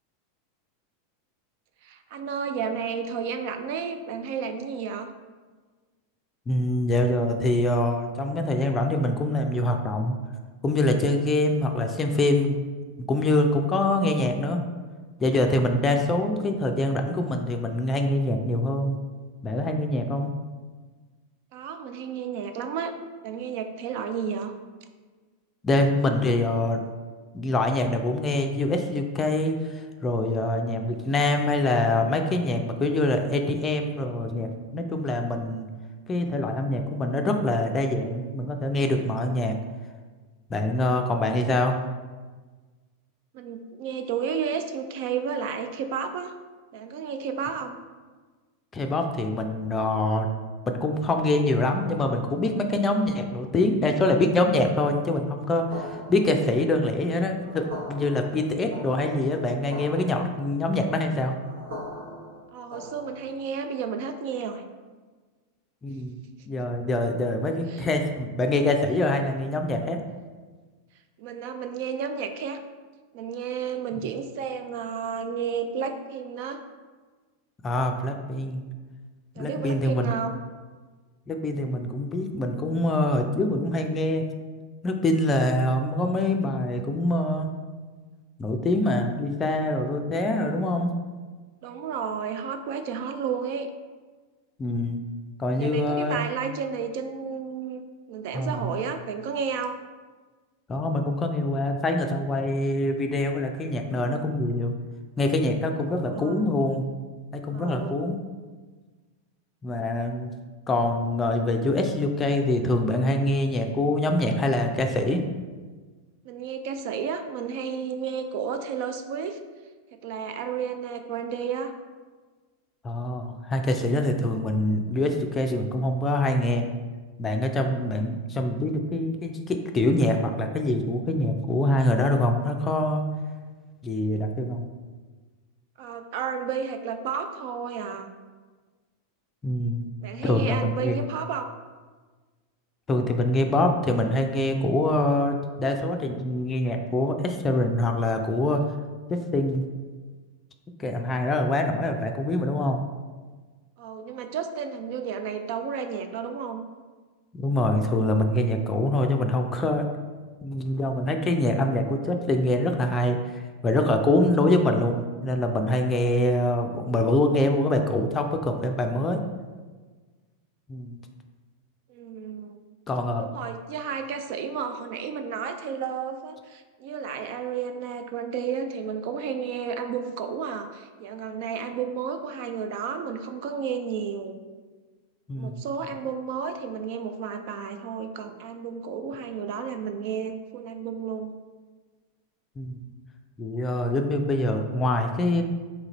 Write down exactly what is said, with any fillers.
Anh ơi, dạo này thời gian rảnh ấy, bạn hay làm cái gì vậy? Ừm, dạo giờ thì ờ, trong cái thời gian rảnh thì mình cũng làm nhiều hoạt động, cũng như là chơi game hoặc là xem phim, cũng như cũng có nghe nhạc nữa. Dạo giờ thì mình đa số cái thời gian rảnh của mình thì mình hay nghe nhạc nhiều hơn. Bạn có hay nghe nhạc không? Có, mình hay nghe nhạc lắm á. Bạn nghe nhạc thể loại gì vậy? Đa mình thì ờ, loại nhạc nào cũng nghe, u ét u ca, rồi ờ, nhạc Việt Nam, hay là mấy cái nhạc mà kiểu như là e đê em, rồi nhạc, nói chung là mình, cái thể loại âm nhạc của mình nó rất là đa dạng, mình có thể nghe được mọi nhạc. Bạn ờ, còn bạn thì sao? Mình nghe chủ yếu u ét u ca với lại K-pop á. Bạn có nghe K-pop không? K-pop thì mình ờ, mình cũng không nghe nhiều lắm, nhưng mà mình cũng biết mấy cái nhóm nhạc nổi tiếng, đa số là biết nhóm nhạc thôi chứ mình không có biết ca sĩ đơn lẻ vậy đó. Thực- như là bê tê ét đồ hay gì á, bạn hay nghe mấy cái nhóm nhóm nhạc đó hay sao? Ờ, hồi xưa mình hay nghe, bây giờ mình hết nghe rồi. Ừ. giờ giờ giờ mấy cái ca, bạn nghe ca sĩ rồi hay là nghe nhóm nhạc hết? Mình á, mình nghe nhóm nhạc khác. Mình nghe, mình chuyển sang ờ, nghe Blackpink đó. À, Blackpink. Bạn biết Blackpink thì Blackpink mình không? Blackpink thì mình cũng biết, mình cũng ờ, hồi trước mình cũng hay nghe. Blackpink là có mấy bài cũng ờ, nổi tiếng mà, Lisa rồi Rosé rồi đúng không? Đúng rồi, hot quá trời hot luôn ấy. Ừ. Còn Dạo như này có cái ờ, bài live trên này trên nền tảng xã ờ, hội á, bạn có nghe không? đó mình cũng có nghe qua, thấy người ta quay video với lại cái nhạc nền nó cũng nhiều, nghe cái nhạc đó cũng rất là cuốn luôn, thấy cũng rất là Ờ. cuốn. Và còn ngồi về u ét u ca thì thường bạn hay nghe nhạc của nhóm nhạc hay là ca sĩ? Mình nghe ca sĩ á, mình hay nghe của Taylor Swift hoặc là Ariana Grande á. Ờ, hai ca sĩ đó thì thường mình u ét u ca thì mình cũng không có hay nghe. Bạn ở trong bạn trong biết được cái, cái cái kiểu nhạc hoặc là cái gì của cái nhạc của hai người đó được không, nó có gì đặc trưng không? Ờ, a and bi hoặc là pop thôi à. Ừ. Bạn hay Thường nghe là mình a and bi nghe, với pop không? thường thì mình nghe pop thì mình hay nghe của ờ, đa số thì nghe nhạc của Ed Sheeran hoặc là của Justin. Cái anh hai đó là quá nổi rồi, bạn cũng biết mà đúng không? Ừ, nhưng mà Justin hình như dạo này đâu có ra nhạc đâu đúng không? Đúng rồi, thường là mình nghe nhạc cũ thôi chứ mình không có, do mình thấy cái nhạc âm nhạc của Justin nghe rất là hay và rất là cuốn đối với mình luôn, nên là mình hay nghe, ờ, mình vẫn nghe một cái bài cũ không có cần cái bài mới. Ừ. Ừm, Còn đúng ờ, rồi, với hai ca sĩ mà hồi nãy mình nói Taylor á, với lại Ariana Grande á, thì mình cũng hay nghe album cũ à. Dạo gần đây album mới của hai người đó mình không có nghe nhiều. ừ. Một số album mới thì mình nghe một vài bài thôi, còn album cũ của hai người đó là mình nghe full album luôn. Ừ. Vậy, ờ, giống như bây giờ ngoài cái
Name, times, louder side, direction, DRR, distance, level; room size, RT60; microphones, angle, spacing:
voice 1, 1.8-5.1 21.5-22.9 23.2-24.5 43.3-46.4 46.7-47.8 62.5-64.6 66.6-66.7 67.7-67.9 71.2-72.6 73.1-76.6 79.4-80.4 91.6-93.7 95.6-97.8 98.1-99.8 105.9-106.5 107.5-108.1 116.2-119.4 119.9-121.7 135.8-138.1 140.0-141.5 153.8-156.7 171.9-172.6 173.2-184.4 185.3-191.3, right 7 dB, 50° right, 8 dB, 0.3 m, -32 dB
voice 2, 6.5-10.2 10.6-12.6 13.1-14.6 15.2-19.0 19.4-20.3 25.6-26.8 27.3-35.7 36.1-39.6 40.5-41.8 48.7-50.3 50.7-61.3 65.8-66.2 66.5-70.0 73.9-74.0 77.6-78.6 79.4-80.1 81.3-84.3 84.8-87.5 88.4-90.9 94.6-95.0 95.4-96.2 98.3-98.8 100.7-104.7 105.2-106.8 107.3-108.2 109.6-110.3 110.7-115.2 122.8-126.7 127.2-133.0 133.8-134.7 139.4-139.9 140.2-141.0 142.9-148.6 149.1-149.6 150.8-152.8 157.3-159.8 160.4-169.2 170.7-171.0 172.9-173.2 185.3-185.7 192.6-192.8 193.4-195.4, left 1 dB, 20° left, 4 dB, 0.4 m, -25 dB
sound 1, 55.7-63.5, equal, 65° right, 1.1 m, -40 dB
3.8 x 2.8 x 4.1 m, 1.4 s
figure-of-eight pair, 90°, 0 cm